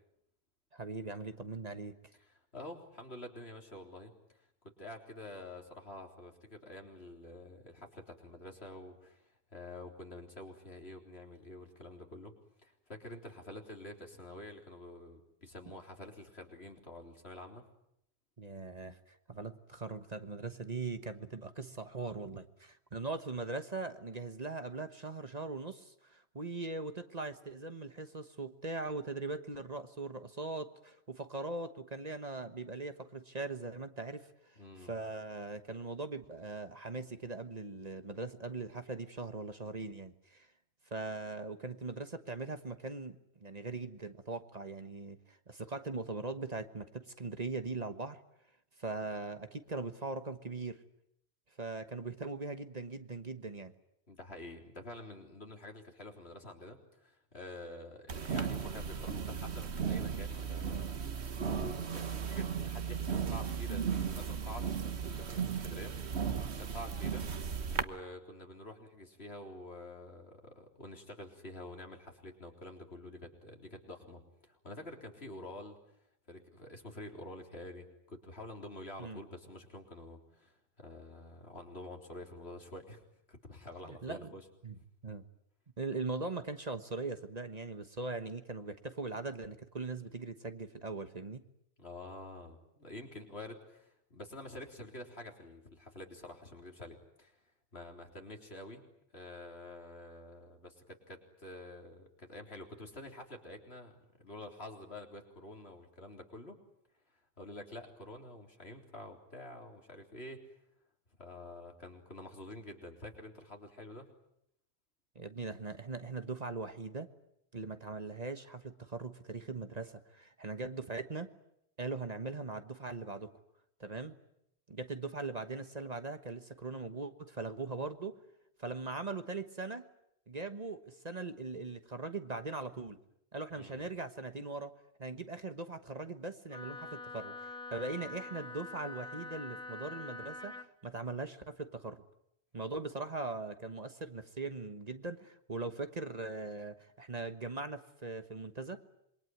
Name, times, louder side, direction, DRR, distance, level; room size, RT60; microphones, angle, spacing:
voice 1, 0.7-1.9 18.4-40.5 40.9-48.2 48.8-50.8 51.6-53.7 79.0-79.2 83.8-84.3 84.6-84.7 85.0-85.2 85.8-91.4 115.1-117.1 117.5-121.3 121.8-123.3 123.8-124.1 124.7-128.2 128.6-129.8 130.3-133.0 133.3-134.7 135.0-142.0 142.5-148.8, right 3 dB, 40° right, 9 dB, 1.3 m, -40 dB
voice 2, 2.2-12.3 12.6-17.6 34.6-34.9 54.1-67.3 67.7-75.8 76.3-83.0 83.3-84.4 91.8-97.4 97.7-98.8 99.1-106.6 107.4-110.4 111.2-114.1 133.5-133.8, left 1 dB, 75° left, 3 dB, 4.0 m, -48 dB
water kraan, 58.1-67.8, right 6 dB, 85° right, 1.6 m, -36 dB
Wind instrument woodwind instrument, 136.5-140.7, left 3 dB, 5° left, 1.2 m, -45 dB
27.0 x 23.0 x 9.3 m, 0.78 s
omnidirectional pair, 1.1 m